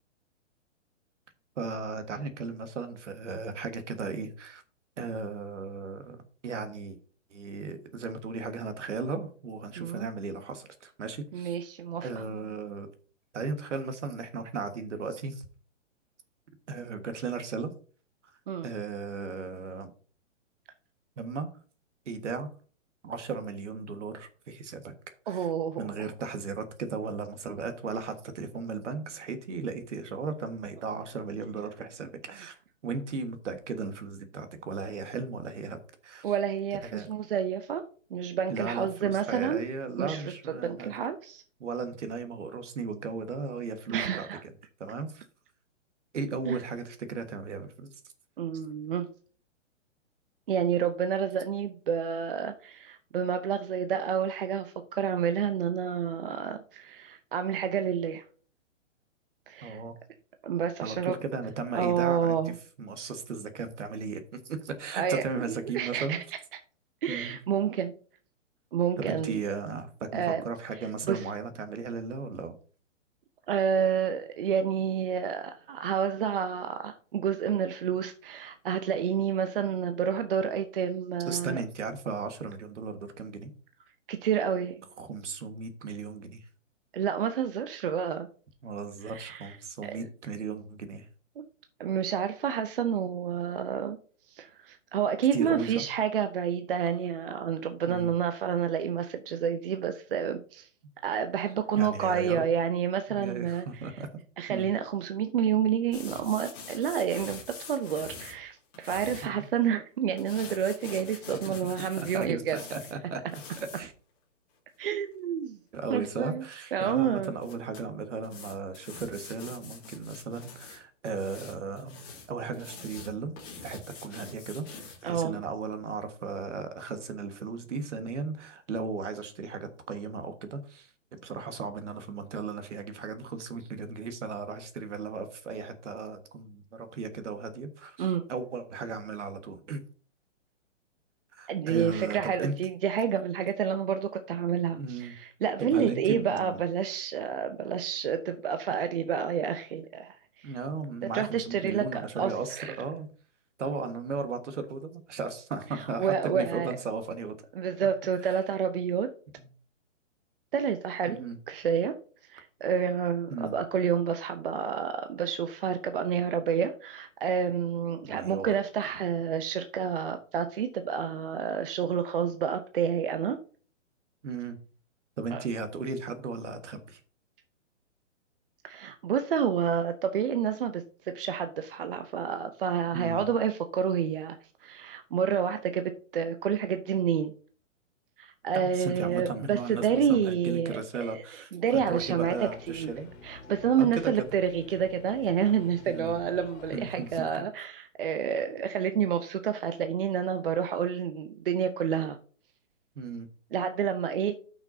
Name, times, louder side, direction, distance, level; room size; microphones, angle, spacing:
voice 1, 1.6-4.6 5.0-7.0 7.3-11.6 12.0-12.9 13.3-15.5 16.7-17.7 18.6-19.9 21.2-21.5 22.0-22.5 23.0-24.9 25.3-25.5 25.8-32.6 32.8-36.3 36.8-37.1 38.5-40.9 41.6-44.3 44.8-45.2 46.1-47.9 59.6-60.0 60.8-62.4 62.8-66.2 67.1-67.4 69.0-72.6 81.3-83.5 85.0-86.4 88.6-91.1 95.3-95.8 97.9-98.1 101.8-102.4 103.1-104.2 104.5-104.7 109.2-109.4 111.4-113.2 113.7-113.9 115.7-122.0 122.3-123.3 123.6-139.8 141.3-142.5 144.7-145.1 145.6-146.6 150.4-153.1 153.6-157.4 158.2-158.4 159.4-159.5 161.1-161.4 163.3-163.6 168.0-168.6 174.2-174.6 175.2-177.0 182.9-183.3 188.5-193.1 193.8-194.3 195.8-196.2 196.7-197.4 202.9-203.3, right 4 dB, 70° right, 1.6 m, -36 dB
voice 2, 9.8-10.1 11.3-12.1 18.5-18.7 25.3-25.9 36.2-37.8 38.1-39.6 40.0-40.3 40.6-41.4 43.9-44.4 46.5-46.6 48.4-49.1 50.5-58.2 59.5-59.8 60.4-61.2 61.7-62.5 64.9-66.2 67.0-68.0 68.7-69.4 70.1-70.4 71.0-71.2 73.5-81.6 84.1-84.8 86.9-88.3 89.0-89.6 89.9-90.0 91.4-91.5 91.8-94.0 94.3-100.7 101.0-103.7 104.4-112.6 114.8-115.6 115.9-116.4 116.7-117.3 125.0-125.4 138.0-138.3 141.5-150.5 151.0-152.8 155.7-156.7 157.6-159.1 160.5-162.0 162.3-173.4 175.3-175.4 178.6-187.3 188.2-191.2 191.5-192.9 193.2-202.2 203.5-204.4, right 8 dB, 45° right, 0.7 m, -29 dB
sound 1, 105.9-109.3 110.2-112.9 113.3-113.8 116.2-116.3 117.2-117.8 118.2-120.8 121.1-125.0, left 5 dB, 20° left, 2.1 m, -45 dB
sound 2, 191.7-197.3, left 4 dB, 60° left, 2.4 m, -50 dB
13.5 x 5.9 x 2.7 m
hypercardioid pair, 160°, 38 cm